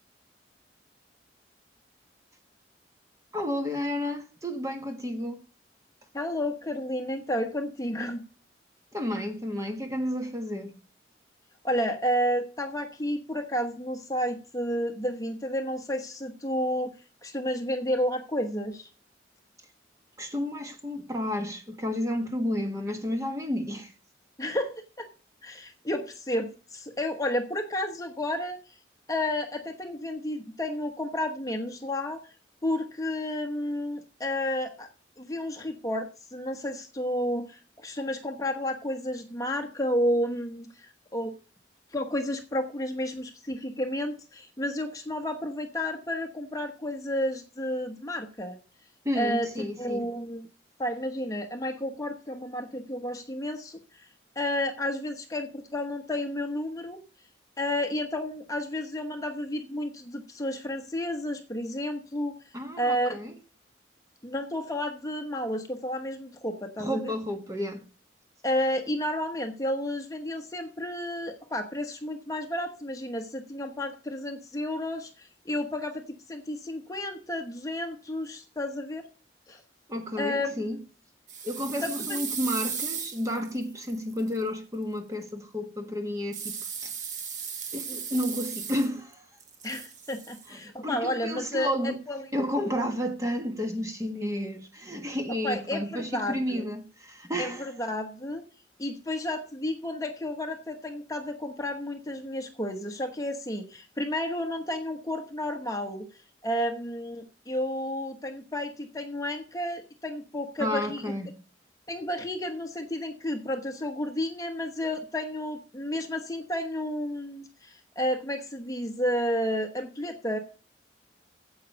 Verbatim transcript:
Alô, Liliana, tudo bem contigo? Alô, Carolina, então, e contigo? Também, também. O que é que andas a fazer? Olha, eh, estava aqui por acaso no site da Vinted, eu não sei se tu costumas vender lá coisas. Costumo mais comprar, o que às vezes é um problema, mas também já vendi. Eu percebo-te. Eu, olha, por acaso agora eh, até tenho vendido, tenho comprado menos lá porque hum, eh, vi uns reportes, não sei se tu costumas comprar lá coisas de marca ou, hum, ou ou coisas que procuras mesmo especificamente, mas eu costumava aproveitar para comprar coisas de, de marca. Hum, Uh, sim, sim. tipo, pá, imagina, a Michael Kors, que é uma marca que eu gosto imenso, uh, às vezes cá em Portugal não tem o meu número, uh, e então às vezes eu mandava vir muito de pessoas francesas, por exemplo. Ah, ok. Uh, não estou a falar de malas, estou a falar mesmo de roupa, estás a Roupa, ver? roupa, yeah. Uh, e normalmente eles vendiam sempre opá, preços muito mais baratos. Imagina, se tinham pago trezentos euros, eu pagava tipo cento e cinquenta, duzentos, estás a ver? Ok, Uh, sim. Eu confesso que não sou muito de marcas. Dar tipo cento e cinquenta euros por uma peça de roupa para mim é tipo. Não consigo. opá, Porque eu olha, mas penso a, logo, a eu qualidade. comprava tantas no chinês. Opá, E é pronto, depois fico verdade, deprimida. é verdade. E depois já te digo onde é que eu agora até tenho estado a comprar muitas minhas coisas. Só que é assim: primeiro, eu não tenho um corpo normal. Hum, eu tenho peito e tenho anca e tenho pouca Ah, ok. barriga. Tenho barriga no sentido em que, pronto, eu sou gordinha, mas eu tenho, mesmo assim, tenho, hum, ah, como é que se diz? Ah, ampulheta.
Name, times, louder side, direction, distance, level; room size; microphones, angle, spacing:
voice 1, 3.3-5.4 8.9-10.7 20.2-23.9 49.0-50.1 62.5-63.3 66.8-67.8 79.9-80.8 81.4-86.9 87.7-89.2 90.5-92.0 92.3-97.7 110.6-111.3, left 1 dB, 15° right, 1.5 m, -31 dB
voice 2, 6.1-8.2 11.6-16.9 17.2-18.9 24.4-25.1 25.4-28.8 29.1-32.2 32.6-34.9 35.2-41.4 41.9-48.6 49.1-50.4 50.8-54.1 54.4-57.0 57.6-62.3 62.8-63.2 64.2-67.1 68.4-79.0 79.5-79.6 80.2-80.5 81.8-82.2 89.6-92.2 95.4-96.6 97.4-98.4 98.8-106.1 106.4-111.0 111.9-120.4, left 1 dB, 20° left, 1.1 m, -31 dB
sound 1, 81.3-84.3 86.3-89.1 89.4-90.5, right 6 dB, 45° right, 1.4 m, -36 dB
9.2 x 8.1 x 6.8 m
head